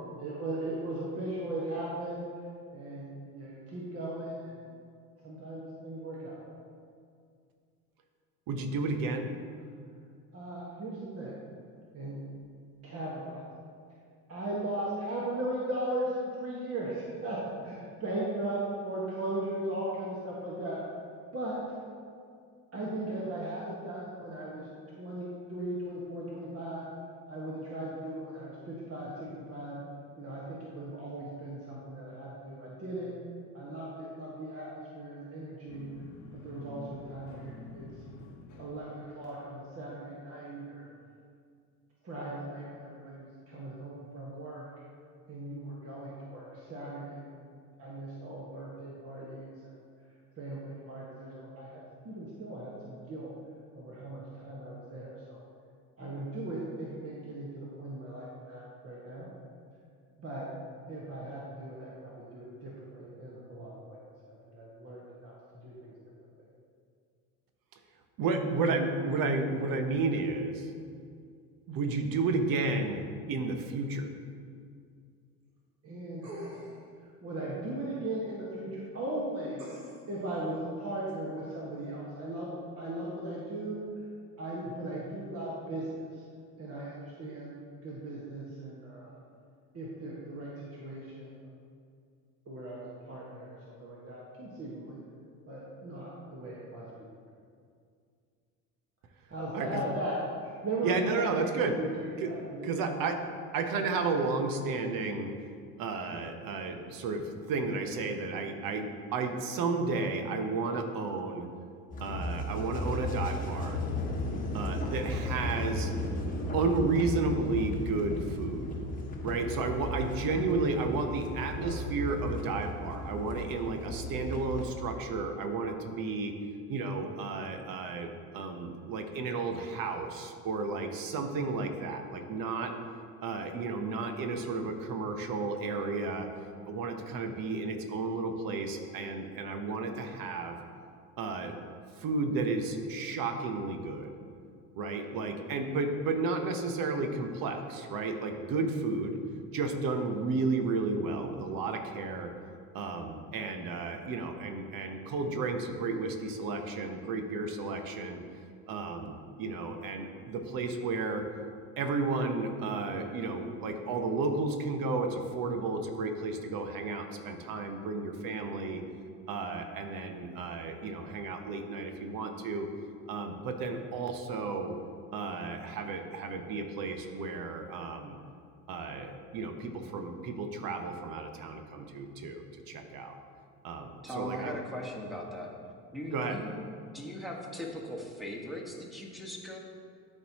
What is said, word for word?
it was it was official. It happened, and you keep going, and sometimes things work out. Would you do it again? Uh, here's the thing, and caveat: I lost half a million dollars in three years, bankrupt, foreclosures, all kinds of stuff like that. But I think if I had have done it when I was twenty-three, twenty-four, twenty-five, I would have tried to do it when I was fifty-five, sixty-five. You know, I think it would have always been something that I had to do. I did it. I loved it, loved the atmosphere and energy. But there was also a time where it's eleven o'clock on a Saturday night or Friday night when everybody's coming home from work and you were going to work Saturday. I missed all the birthday parties and family parties. There's a, I had, even still had some guilt over how much time I was there. So I would do it if it meant getting to the point in my life I'm at right now. But if I had to do it, I'd probably do it differently in a lot of ways. I think I've learned enough to do things differently. What, what I, what I, what I mean is, would you do it again in the future? And would I do it again in the future? Only if I was partnered with somebody else. I love I love what I do. I but I do love business, and I understand good business. And uh, if there's the right situation where I was a partner or something like that, conceivably, but not the way it was before. How's that? How's that? Maybe yeah, no, no, no, that's good. Because I, I, I kind of have a long-standing uh, uh, sort of thing that I say that I, I, I someday I want to own, uh, I want to own a dive bar uh, that has unreasonably good food, right? So I want, I genuinely, I want the atmosphere of a dive bar. I want it in like a standalone structure. I want it to be, you know, uh, uh, um, like in an old house or like something like that. Like not, uh, you know, not in a sort of a commercial area. I want it to kind of be in its own little place, and and I want it to have uh, food that is shockingly good, right? Like, and but but not necessarily complex, right? Like good food, just done really, really well with a lot of care. Um, and, uh, you know, and, and cold drinks, great whiskey selection, great beer selection, um, you know, and the place where everyone, uh, you know, like all the locals can go. It's affordable. It's a great place to go hang out and spend time, bring your family, uh, and then, uh, you know, hang out late night if you want to. Um, but then also, uh, have it, have it be a place where, um, Uh, you know, people from people travel from out of town and come to to to check out. Um, Tom, so like I got I, a question about that. You, go ahead. Do you have typical favorites that you just go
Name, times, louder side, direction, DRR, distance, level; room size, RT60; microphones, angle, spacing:
voice 1, 0.0-2.2 2.7-4.7 5.2-6.4 10.3-11.3 11.9-12.2 12.8-13.4 14.3-17.4 17.6-20.8 21.3-21.6 22.7-24.7 24.9-26.9 27.3-29.8 30.2-33.1 33.5-35.9 36.3-37.8 38.6-40.9 42.0-44.7 45.3-47.4 47.8-49.5 50.4-53.3 53.7-55.4 56.0-59.3 60.2-60.5 60.9-64.0 64.5-65.3 65.6-65.9 75.8-76.5 77.2-79.6 80.1-83.8 84.4-85.9 86.6-89.2 89.7-91.3 92.5-95.0 95.5-96.9 99.3-101.9 102.2-102.9, right 1 dB, 30° right, -5 dB, 1.5 m, -38 dB
voice 2, 8.5-9.3 68.2-70.7 71.7-74.1 99.5-99.8 100.8-101.8 102.2-102.3 102.6-103.2 103.5-105.3 105.8-111.5 112.0-113.8 114.5-115.9 116.5-118.7 119.2-126.3 126.7-132.7 133.2-136.3 136.7-140.6 141.2-141.5 142.0-144.1 144.7-149.2 149.5-152.3 152.7-158.2 158.7-161.3 161.8-168.8 169.3-172.7 173.1-174.7 175.1-178.2 178.7-183.2 183.6-184.6 186.1-186.4, right 3 dB, 45° right, 6 dB, 1.0 m, -32 dB
sound 1, 35.7-39.6, left 3 dB, 40° left, 1.1 m, -48 dB
Content warning, 76.2-76.9 79.6-80.2 81.1-81.2, equal, 85° right, 1.3 m, -44 dB
sound 2, 111.9-124.8, left 1 dB, 15° left, 1.4 m, -35 dB
voice 3, 184.0-185.5 185.9-186.6 186.9-189.6, left 1 dB, ahead, -2 dB, 1.5 m, -39 dB
12.0 x 4.5 x 3.0 m, 2.2 s
hypercardioid pair, 70°, 47 cm